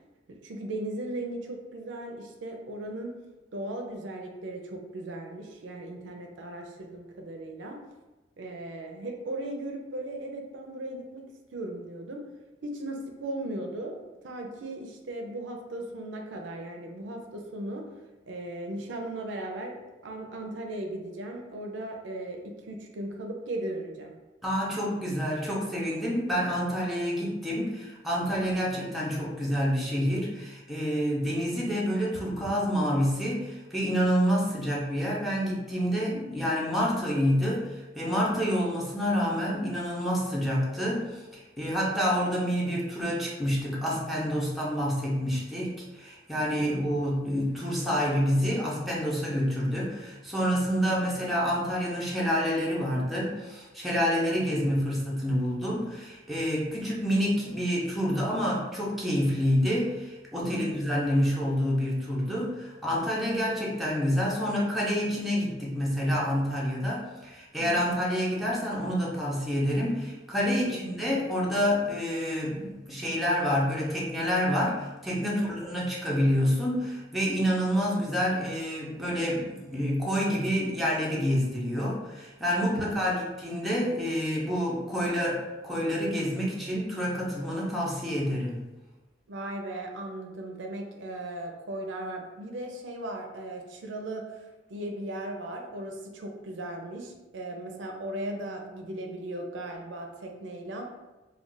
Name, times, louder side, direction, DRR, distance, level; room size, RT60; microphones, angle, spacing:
voice 1, 0.3-3.2 3.5-7.8 8.4-12.2 12.6-14.0 14.2-17.9 18.3-24.2 46.6-46.8 60.4-60.8 67.6-67.9 70.6-70.8 75.3-75.5 82.8-83.3 89.3-100.8, right 1 dB, 75° right, 2 dB, 0.5 m, -37 dB
voice 2, 24.4-88.6, equal, ahead, -6 dB, 0.6 m, -28 dB
2.4 x 2.3 x 3.8 m, 1.1 s
head